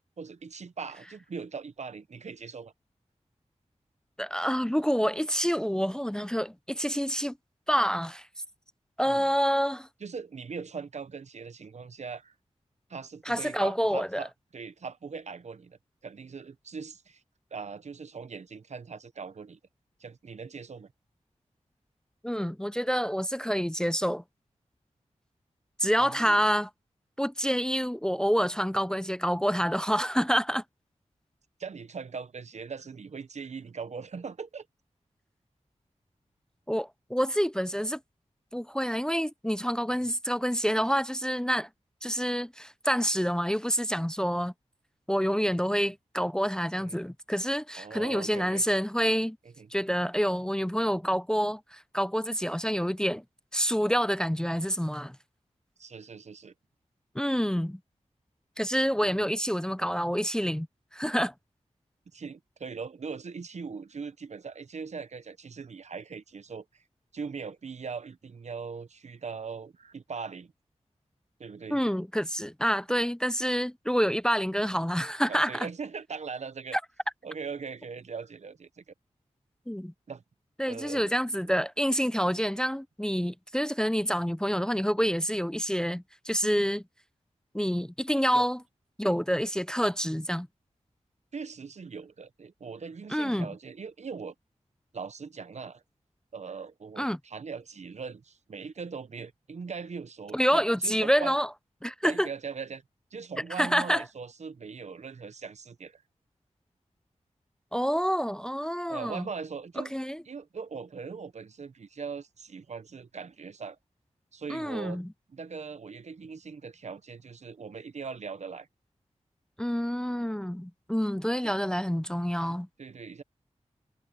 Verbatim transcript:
或者一七八就没有到一八零，你可以接受吗？啊，如果我一七五，我和我男朋友一七七七八，嗯，呃，就是你没有穿高跟鞋的情况下，他是不会他是高过他他我的。对他不会矮过你的，肯定是是啊、就是从眼睛看他是高过你的，这样你能接受吗？嗯，我觉得我是可以接受，只要嗯，他不介意我偶尔穿高跟鞋高过他的话。这样你穿高跟鞋，那是你会介意你高过他？我我自己本身是不会啦，因为你穿高跟高跟鞋的话，就是那就是暂时的嘛，又不是讲说我永远都会高过他这样子。嗯哼，可是可能有哦些，OK 男 OK，生会嗯哼，觉得，哎呦，我女朋友高过高过自己，好像有一点输掉的感觉，还是什么啊？是是是是，嗯，可是我也没有一七五这么高啦，我一七零。一七可以咯，如果是一七五，就是基本上，哎，就现在该讲，其实你还可以接受，就没有必要一定要去到一八零，对不对？嗯，可是啊，对，但是如果有一八零更好啦。啊，对，当然了，这个 OK OK 可以了解了解这个。嗯。那对，就是有呃，这样子的硬性条件，这样你就是可能你找女朋友的话，你会不会也是有一些就是你一定有要有的一些特质，这样？确实是有的。对我的硬性条嗯件，因为因为我老实讲啦，呃，我嗯，谈了几任，每一个都没有，应该没有所谓，没有，有就是几从外，任哦。哎，不要这样不要这样，就从外貌来说是没有任何相似点的。哦呃，外哦貌来说，就，OK。因为因为我可能我本身比较喜欢是感觉上，所以我嗯那个我有一个硬性的条件就是我们一定要聊得来。嗯嗯，对，聊得来很重要。对对，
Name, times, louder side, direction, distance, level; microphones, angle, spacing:
voice 1, 0.2-2.7 9.0-9.2 10.0-12.3 12.9-17.2 17.5-19.6 20.0-20.9 26.0-26.4 31.6-34.7 46.8-47.0 47.7-48.6 49.6-49.7 55.8-56.5 59.0-59.3 62.1-66.8 67.1-70.5 71.4-71.8 75.3-76.8 77.2-78.9 80.1-80.2 80.7-81.1 88.3-88.5 91.3-94.3 94.9-95.8 96.3-101.3 102.0-102.8 103.1-106.0 108.9-109.9 110.3-113.8 114.3-115.0 115.3-118.7 121.4-121.5 122.8-123.2, right 5 dB, 70° right, 0.9 m, -40 dB
voice 2, 4.2-7.4 7.7-8.3 9.0-9.9 13.3-14.3 22.2-24.2 25.8-26.7 27.2-30.6 36.7-38.0 38.5-41.7 42.0-44.5 45.1-49.4 49.7-53.2 53.5-55.2 57.1-57.8 58.6-60.7 60.9-61.3 71.7-75.7 79.7-79.9 80.6-86.8 87.5-88.6 89.0-90.5 93.1-93.5 97.0-97.2 100.3-101.5 101.8-102.3 103.6-104.0 107.7-109.3 109.8-110.2 114.5-115.1 119.6-122.7, equal, 5° left, 0.5 m, -27 dB
wide cardioid pair, 100°, 12 cm